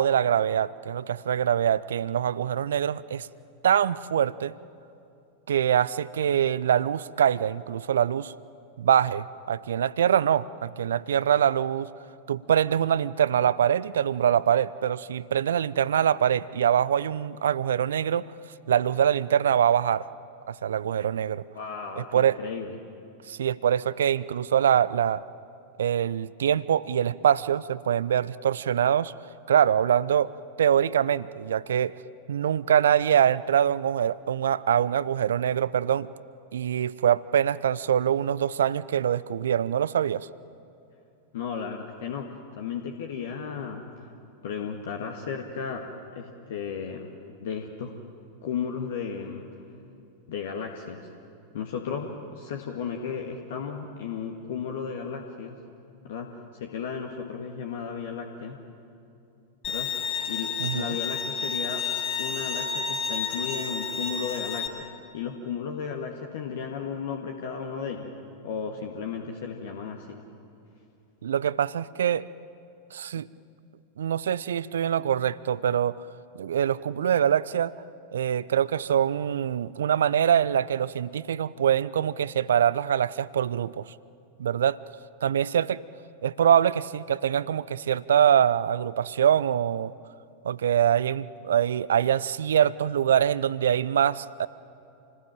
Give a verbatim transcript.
de la gravedad. ¿Qué es lo que hace la gravedad? Que en los agujeros negros es tan fuerte que hace que la luz caiga, incluso la luz baje. Aquí en la Tierra no, aquí en la Tierra la luz, tú prendes una linterna a la pared y te alumbra la pared, pero si prendes la linterna a la pared y abajo hay un agujero negro, la luz de la linterna va a bajar hacia el agujero negro. Wow, es por increíble. E- sí, es por eso que incluso la, la, el tiempo y el espacio se pueden ver distorsionados, claro, hablando teóricamente, ya que nunca nadie ha entrado a un agujero, un, a un agujero negro, perdón, y fue apenas tan solo unos dos años que lo descubrieron, ¿no lo sabías? No, la verdad es que no. También te quería preguntar acerca este, de estos cúmulos de, de galaxias. Nosotros se supone que estamos en un cúmulo de galaxias, ¿verdad? Sé que la de nosotros es llamada Vía Láctea, ¿verdad? Y la Vía Láctea sería una galaxia que está incluida en un cúmulo de galaxias. ¿Y los cúmulos de galaxias tendrían algún nombre cada uno de ellos? ¿O simplemente se les llaman así? Lo que pasa es que, si- no sé si estoy en lo correcto, pero eh, los cúpulos de galaxia eh, creo que son una manera en la que los científicos pueden como que separar las galaxias por grupos, ¿verdad? También es cierto, es probable que sí, que tengan como que cierta agrupación o, o que hayan, hay- hayan ciertos lugares en donde hay más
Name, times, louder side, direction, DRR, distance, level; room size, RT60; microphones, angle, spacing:
voice 1, 0.0-3.3 3.6-4.5 5.5-8.3 8.8-11.9 12.3-18.2 18.7-20.0 20.5-21.4 22.1-22.4 23.3-25.2 25.8-29.1 29.5-30.3 30.6-31.9 32.3-36.1 36.5-40.3 60.6-60.9 71.2-72.2 72.9-73.3 74.0-76.0 76.4-77.7 78.1-83.9 84.4-84.8 85.2-85.8 86.2-89.9 90.4-94.5, right 9 dB, 65° right, 19 dB, 0.5 m, -24 dB
voice 2, 21.5-22.8 41.3-43.8 44.4-47.1 47.4-48.0 48.4-49.5 50.3-51.1 51.5-55.6 56.0-58.6 59.7-59.9 60.3-61.8 62.2-68.1 68.4-70.2, left 6 dB, 55° left, 3 dB, 1.9 m, -34 dB
Bowed string instrument, 59.6-64.7, left 6 dB, 40° left, 4.1 m, -31 dB
28.5 x 19.5 x 9.0 m, 2.7 s
figure-of-eight pair, 90°, 0 cm